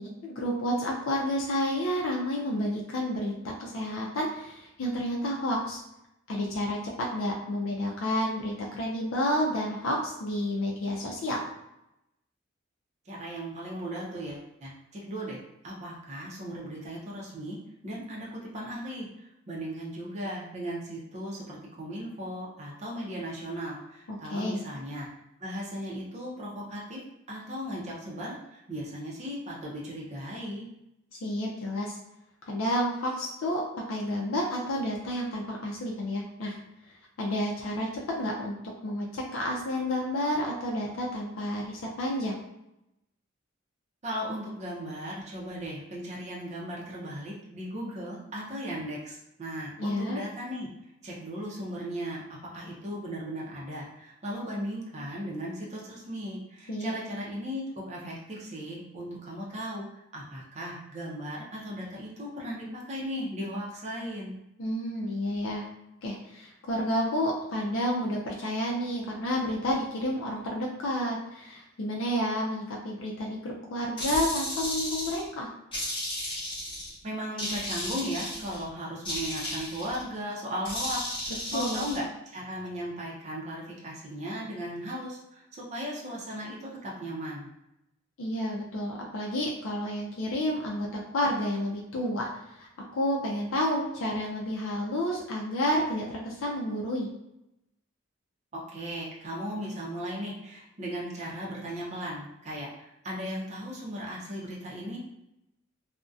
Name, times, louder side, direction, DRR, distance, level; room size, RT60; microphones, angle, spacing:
voice 1, 0.0-5.8 6.3-11.4 24.3-24.6 31.2-32.0 32.5-33.6 33.9-36.6 37.2-38.6 38.8-42.4 49.8-50.2 56.7-56.9 64.6-65.7 66.0-75.5 81.5-81.9 88.2-90.9 91.1-97.1, equal, 85° left, -2 dB, 0.4 m, -30 dB
voice 2, 13.1-15.4 15.6-17.6 17.8-25.1 25.4-27.0 27.3-30.7 44.0-50.7 51.0-59.9 60.1-64.4 77.0-82.0 82.3-87.5 98.5-105.0, equal, 35° right, -4 dB, 0.5 m, -37 dB
sound 1, 74.0-75.3 75.7-77.0 77.4-78.6 79.0-80.0 80.6-82.0, left 1 dB, 25° left, 0.9 m, -34 dB
2.6 x 2.1 x 2.3 m, 0.86 s
head